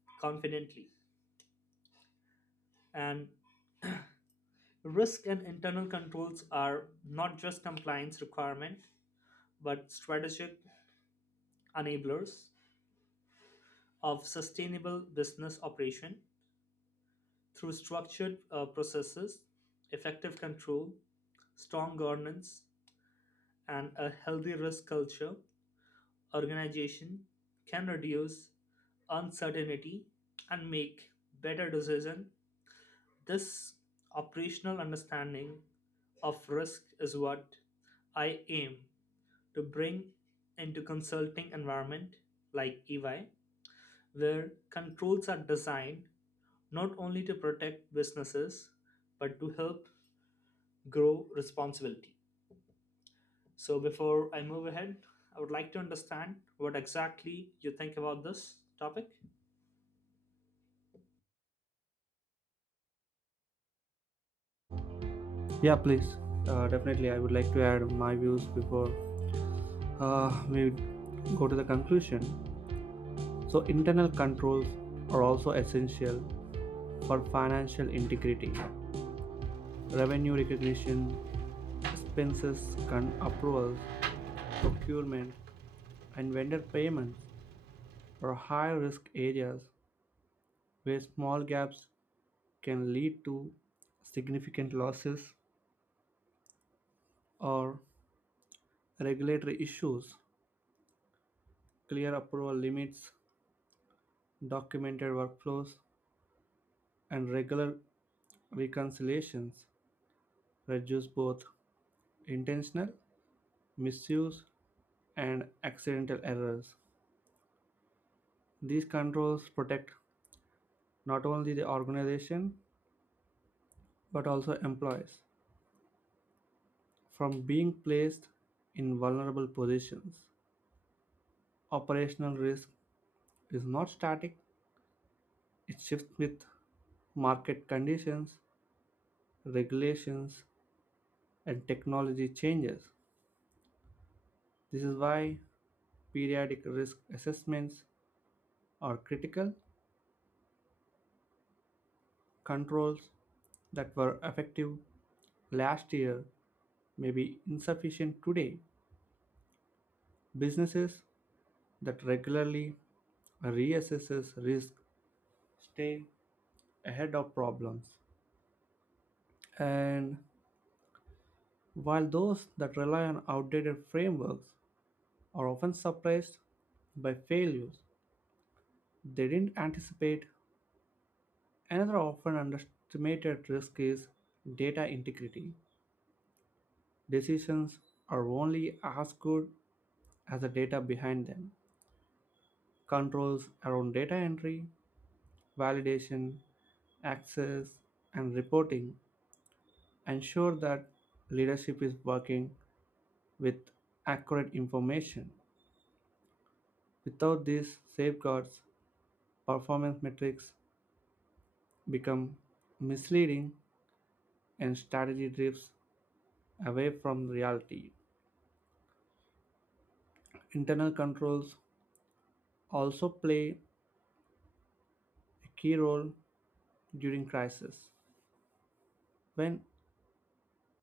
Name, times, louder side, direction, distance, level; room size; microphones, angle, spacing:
voice 1, 0.1-0.8 2.9-3.3 3.8-4.1 4.8-8.8 9.3-10.8 11.7-12.5 13.4-13.7 14.0-16.2 17.5-19.4 19.9-20.9 21.6-22.6 23.7-25.4 26.3-27.2 27.7-28.5 29.1-30.0 30.5-31.1 31.4-32.3 32.7-32.9 33.3-33.7 34.1-35.6 36.2-37.4 38.1-38.8 39.5-40.0 40.6-42.1 42.5-43.3 43.7-46.0 46.7-48.7 49.2-49.9 50.8-52.0 53.6-59.1, left 2 dB, 15° left, 0.9 m, -38 dB
sound 1, 64.7-83.6, right 5 dB, 35° right, 0.9 m, -38 dB
voice 2, 65.6-66.2 66.5-68.9 69.5-69.7 70.0-70.8 71.3-72.4 73.5-74.7 75.1-76.2 77.1-78.7 79.9-81.2 81.9-83.8 84.6-85.3 86.1-87.1 88.2-89.6 90.9-91.8 92.6-93.5 94.1-95.3 97.4-97.8 99.0-100.2 101.9-103.1 104.4-105.7 107.1-107.7 108.5-109.5 110.7-111.4 112.3-112.9 113.8-114.4 115.2-116.7 118.6-119.8 121.1-122.5 124.1-125.2 127.2-128.2 128.8-130.0 131.7-132.6 133.5-134.3 135.7-136.3 137.2-138.3 139.4-140.4 141.5-142.8 144.7-145.4 146.1-147.8 148.8-149.5 152.5-153.1 153.7-154.8 155.5-156.3 157.0-158.6 160.3-161.0 161.8-162.7 163.4-164.7 165.8-166.0 166.8-167.8 169.5-170.2 171.8-174.4 175.3-176.3 177.0-177.7 179.0-180.2 181.7-182.6 182.9-184.1 184.5-185.5 187.1-187.8 188.1-189.5 190.3-191.5 192.9-194.7 195.6-196.4 197.0-197.7 198.1-198.9 200.1-200.8 201.3-202.5 203.4-203.6 204.1-205.3 207.1-208.5 209.5-210.5 211.9-212.4 212.8-213.5 214.6-215.7 216.6-217.9 220.5-221.5 222.7-223.6 225.6-226.1 226.9-227.9 229.4-229.6, right 3 dB, 10° right, 0.5 m, -34 dB
Rain, 79.4-88.5, right 8 dB, 75° right, 0.9 m, -43 dB
6.1 x 5.6 x 2.9 m
cardioid pair, 110°, 17 cm